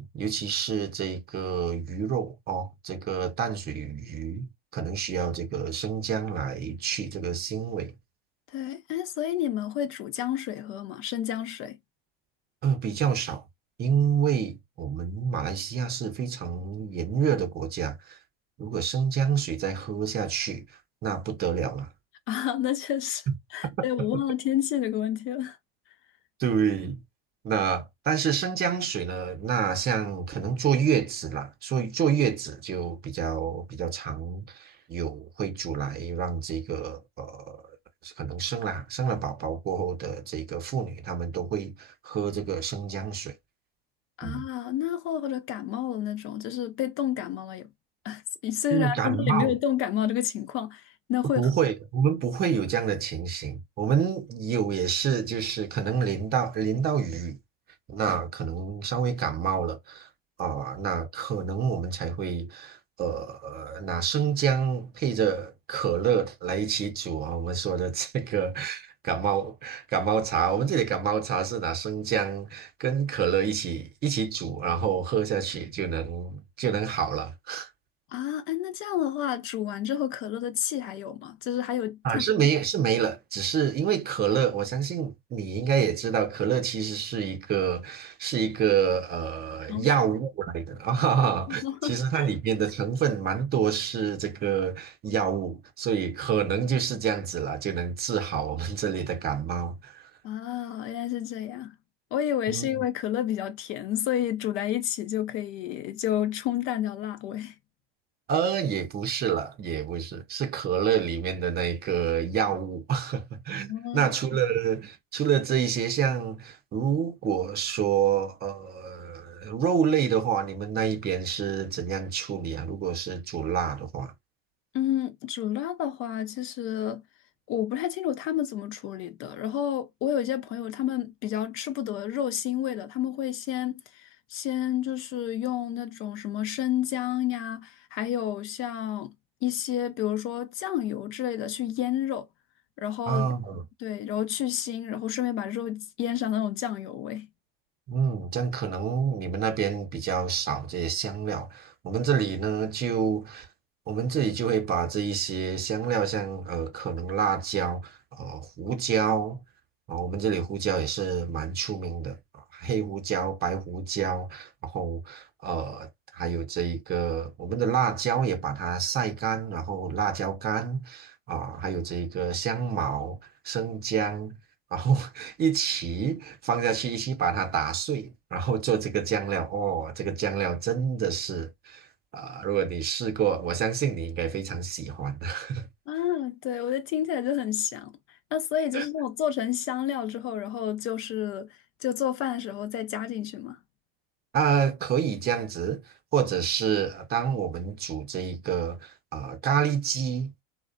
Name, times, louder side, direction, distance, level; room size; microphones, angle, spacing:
voice 1, 0.0-7.9 12.6-13.4 13.8-18.2 18.6-20.6 21.0-21.9 23.6-24.2 26.4-27.0 27.4-37.6 38.0-43.4 44.2-44.4 48.7-49.5 51.4-57.4 57.9-60.1 60.4-77.7 82.0-100.0 102.5-102.7 108.3-124.1 143.1-143.6 147.9-153.5 153.9-159.4 159.9-173.2 173.4-174.4 174.7-181.9 182.1-185.7 188.7-188.8 194.3-200.4, right 8 dB, 35° right, 0.6 m, -28 dB
voice 2, 8.5-11.8 22.3-25.6 44.2-47.7 48.0-51.4 78.1-82.2 89.6-90.0 91.5-92.3 100.2-101.7 102.1-107.5 113.7-114.1 124.7-127.0 127.5-139.1 139.4-142.3 142.8-143.3 143.8-147.3 185.9-193.6, left 11 dB, 45° left, 0.4 m, -30 dB
2.3 x 2.1 x 2.4 m
hypercardioid pair, 100°, 30 cm